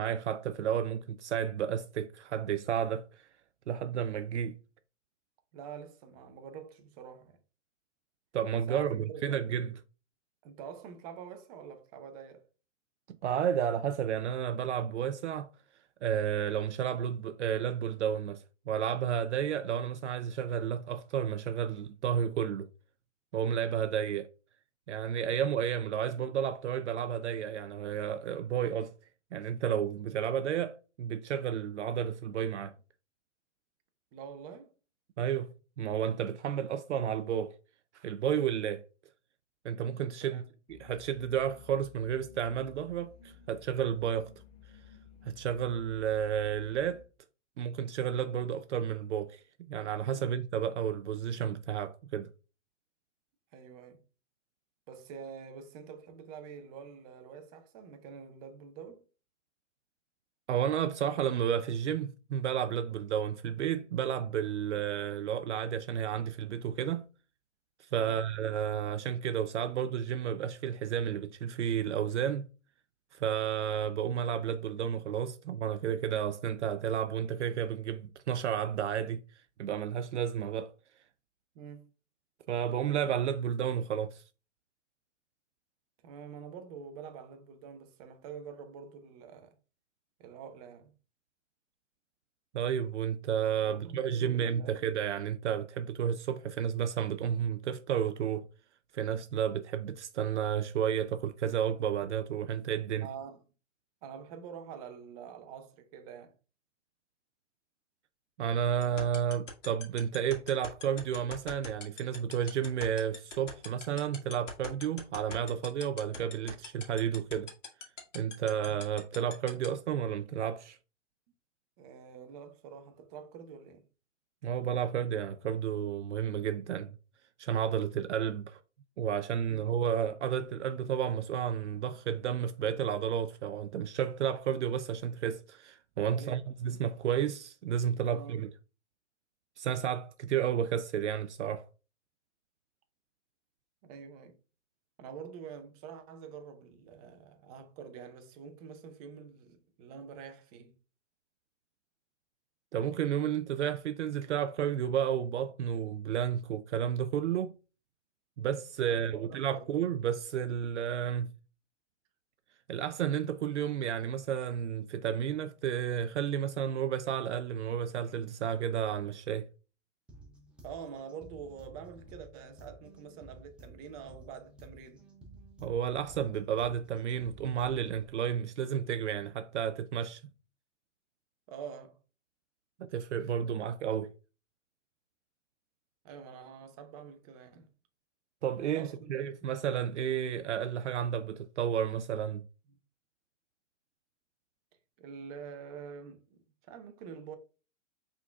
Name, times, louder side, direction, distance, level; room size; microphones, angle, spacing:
voice 1, 0.0-3.2 3.7-4.6 8.3-9.8 13.2-15.5 16.0-22.7 23.3-24.3 24.9-28.9 29.3-32.8 35.2-37.6 37.9-38.8 39.6-40.4 40.7-44.3 45.2-47.0 47.6-49.4 49.7-52.3 60.5-67.1 67.8-72.5 73.1-79.2 79.6-80.7 82.5-84.2 92.5-98.5 98.9-103.1 108.4-117.5 118.1-120.8 124.4-126.9 127.4-128.6 129.0-138.5 139.6-141.7 152.7-157.5 158.4-161.3 162.7-169.5 175.6-180.2 182.8-184.1 188.4-192.4, right 9 dB, 70° right, 0.5 m, -32 dB
voice 2, 5.5-7.4 8.7-9.5 10.4-12.5 25.3-25.4 34.1-34.7 40.2-40.5 50.1-50.4 53.5-54.0 54.9-59.0 67.9-68.3 81.5-81.9 86.0-89.5 90.2-90.9 93.6-94.8 103.0-103.4 104.0-106.3 121.8-123.9 129.5-129.6 136.1-136.4 138.1-138.4 143.8-144.4 145.0-150.7 158.8-159.7 170.6-175.1 181.5-182.0 186.0-187.7 188.7-189.5 195.0-197.4, right 7 dB, 30° right, 0.8 m, -46 dB
sound 1, 40.7-47.1, left 7 dB, 60° left, 1.2 m, -55 dB
sound 2, 108.8-119.7, left 5 dB, 75° left, 1.8 m, -41 dB
sound 3, 170.1-178.1, right 2 dB, 5° right, 0.5 m, -53 dB
5.7 x 3.9 x 2.3 m
hypercardioid pair, 125°, 37 cm